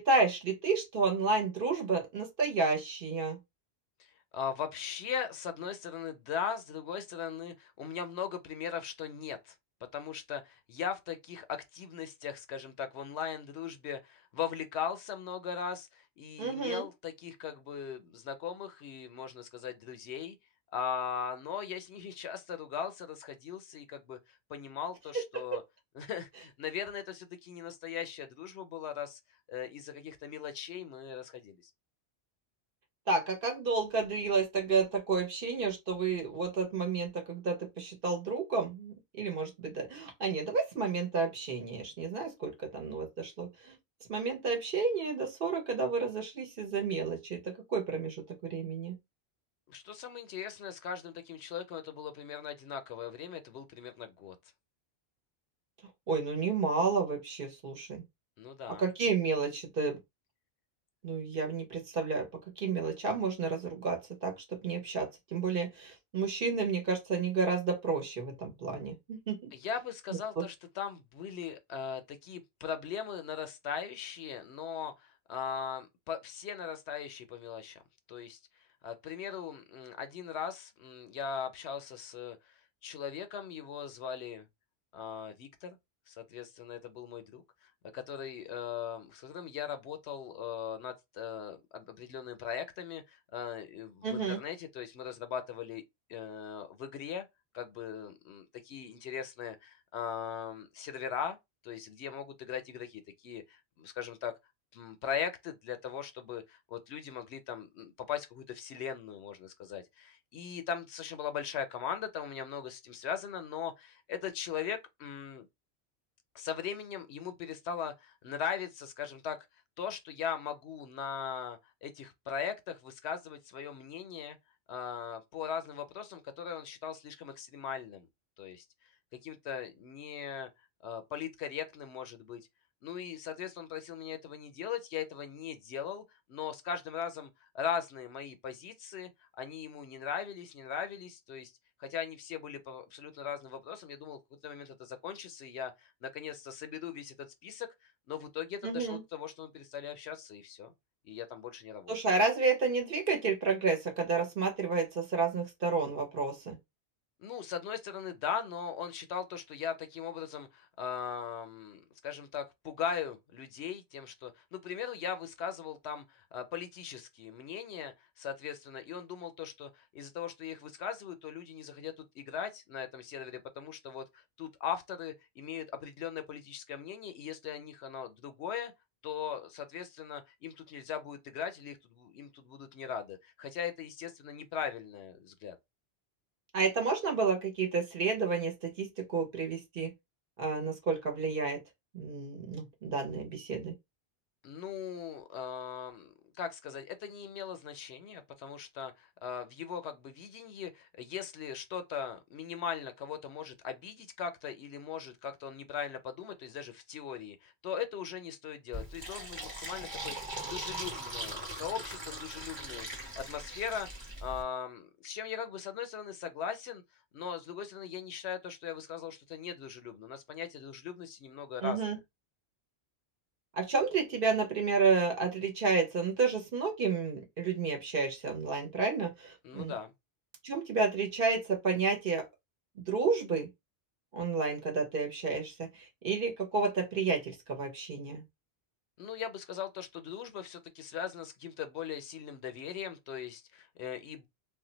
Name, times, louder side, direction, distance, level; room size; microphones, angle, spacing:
voice 1, 0.0-3.4 16.4-16.9 25.1-25.6 33.1-43.8 44.1-49.0 56.1-58.0 58.8-60.0 61.0-62.3 62.6-69.5 70.4-70.5 94.0-94.4 148.6-149.0 151.9-156.6 186.5-189.9 190.4-191.6 191.9-193.7 221.6-222.0 223.6-229.7 230.4-232.3 232.8-233.5 234.1-238.2, right 4 dB, 60° right, 1.0 m, -31 dB
voice 2, 4.3-9.5 9.9-20.4 20.7-25.6 25.9-29.2 29.5-31.7 49.7-54.4 58.4-58.8 69.5-77.8 78.1-78.4 78.8-82.5 82.8-84.5 84.9-85.8 86.1-87.4 87.9-95.8 96.1-97.3 97.5-101.4 101.6-104.3 104.7-115.5 116.3-119.4 119.8-124.4 124.7-128.1 128.4-128.6 129.2-130.5 130.8-132.5 132.8-136.0 136.3-137.3 137.5-139.1 139.4-141.5 141.8-150.7 151.0-151.9 157.2-178.7 179.0-185.6 194.4-216.8 217.1-221.8 229.4-229.9 239.0-244.3, left 8 dB, 85° left, 0.9 m, -39 dB
Fill (with liquid), 208.7-214.4, right 1 dB, 25° right, 1.1 m, -40 dB
2.4 x 2.1 x 3.8 m
omnidirectional pair, 1.1 m